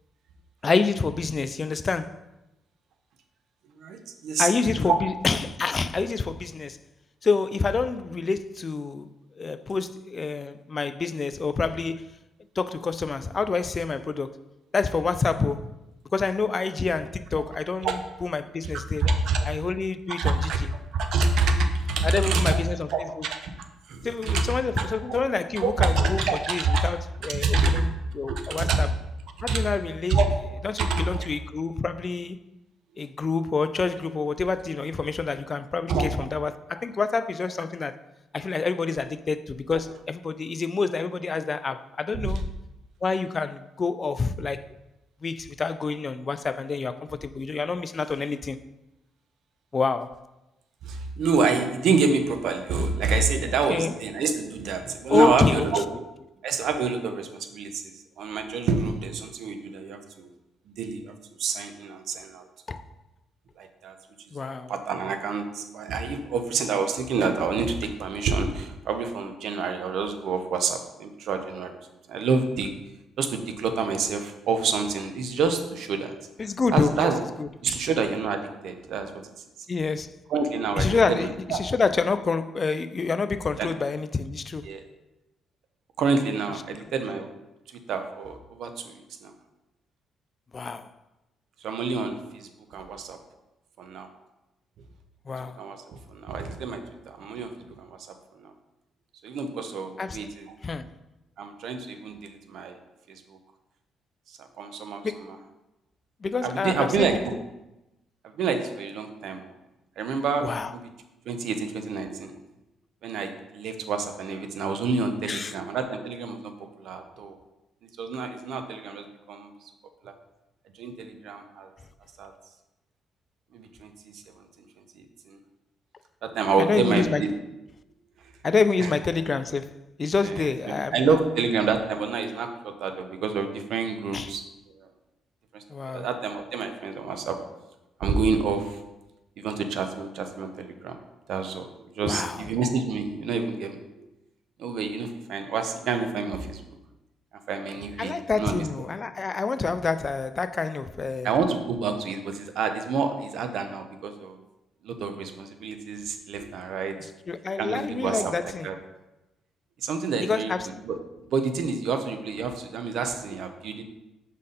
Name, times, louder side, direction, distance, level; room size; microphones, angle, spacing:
voice 1, 0.6-2.2 4.4-6.8 7.2-9.1 9.4-12.2 12.6-14.4 14.7-15.7 16.1-19.0 19.5-20.7 22.0-22.9 23.2-23.3 24.0-26.2 26.5-27.0 27.2-28.9 29.4-30.2 30.6-32.4 33.0-38.0 38.3-42.4 43.0-44.7 45.2-48.6 49.7-50.2 53.7-54.0 55.1-55.7 62.7-62.9 64.3-64.7 76.4-77.1 77.4-77.8 79.7-80.1 80.8-84.7 90.5-90.9 95.3-95.6 100.0-100.3 100.6-100.9 105.0-105.2 106.2-107.1 110.4-110.7 115.3-115.5 126.6-127.2 128.4-129.7 130.0-131.0 134.1-134.3 135.7-136.1 142.1-142.4 148.0-151.3 157.3-158.7 160.2-160.7, left 4 dB, 35° left, 0.4 m, -27 dB
voice 2, 3.8-4.5 17.8-18.0 18.6-19.5 20.2-20.6 20.9-22.6 22.9-23.5 23.9-24.5 24.8-25.2 25.6-26.9 27.4-27.8 28.3-28.8 29.5-29.6 30.1-30.3 30.8-31.3 35.9-36.1 42.1-42.3 50.8-55.9 56.4-60.3 60.7-61.1 61.4-62.5 63.6-64.0 64.4-71.8 72.1-72.7 73.2-76.2 76.7-77.2 77.6-79.4 80.3-81.6 83.6-83.7 84.6-84.8 86.0-87.3 87.9-89.3 91.6-93.2 93.8-94.1 95.6-96.8 97.1-98.0 98.3-98.5 99.2-100.5 101.4-102.8 103.1-103.4 104.3-105.4 106.4-107.3 108.2-109.5 110.0-110.5 110.7-110.8 111.3-112.4 113.0-117.4 118.0-119.5 120.0-120.1 120.7-121.7 122.2-122.3 123.5-124.2 124.9-125.4 126.2-127.3 128.8-128.9 130.2-134.4 134.8-134.9 135.5-135.6 135.9-137.4 138.0-138.8 139.4-141.0 141.3-144.1 144.6-146.6 147.5-148.6 151.2-154.4 154.8-157.0 157.6-158.8 159.8-160.5 160.8-161.0 161.2-163.8, right 4 dB, 75° right, 0.7 m, -28 dB
5.5 x 4.2 x 5.0 m
cardioid pair, 90°, 0 cm